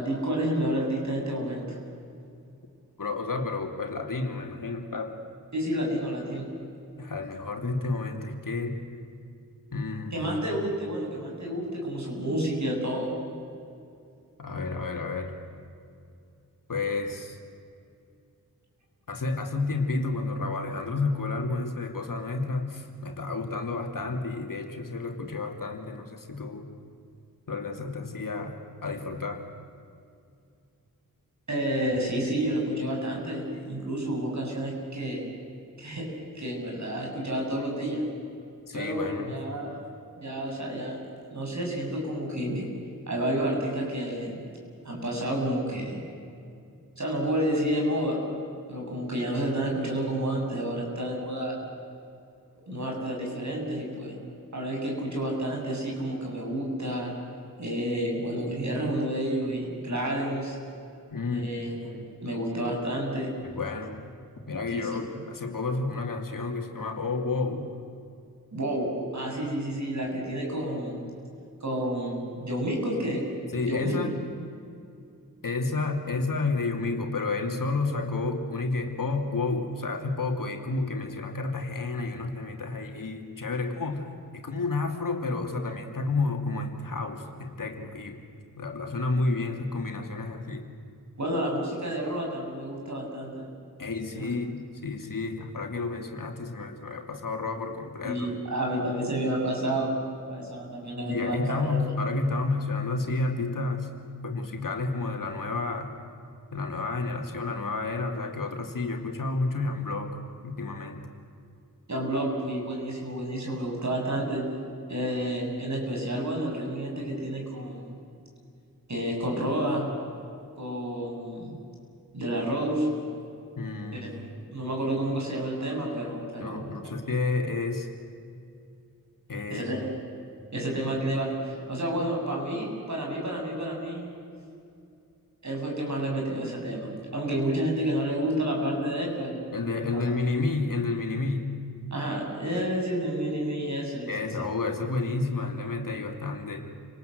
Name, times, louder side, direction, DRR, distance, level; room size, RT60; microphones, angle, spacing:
voice 1, 0.0-1.7 5.5-6.5 10.1-13.1 31.5-35.3 35.8-36.1 36.3-38.0 38.7-39.7 40.2-41.0 41.3-42.7 43.1-44.4 44.8-46.0 47.0-48.2 48.7-51.6 52.7-54.2 54.5-57.1 57.6-60.6 61.3-63.4 64.7-65.0 68.5-71.1 71.6-73.2 73.6-74.0 91.2-93.5 94.1-94.3 98.0-99.9 100.3-101.9 111.9-114.4 114.9-117.9 118.9-119.9 120.6-121.6 122.1-122.9 124.0-126.7 129.5-129.9 130.5-134.1 135.4-139.5 139.9-140.2 141.9-144.3, right 1 dB, 50° right, 0 dB, 7.7 m, -30 dB
voice 2, 3.0-5.2 7.0-8.8 9.7-10.3 14.4-15.3 16.7-17.4 19.1-26.7 27.5-28.5 28.8-29.5 38.7-39.4 61.1-61.5 63.4-64.0 64.5-67.7 73.5-74.1 75.4-88.2 88.6-90.7 93.8-98.3 101.1-103.9 104.2-105.9 106.5-110.2 110.4-111.1 123.6-124.1 126.4-127.9 129.3-129.7 139.5-141.6 144.1-146.7, left 3 dB, 65° left, 4 dB, 2.9 m, -30 dB
29.5 x 19.0 x 8.0 m, 2.5 s
cardioid pair, 55°, 35 cm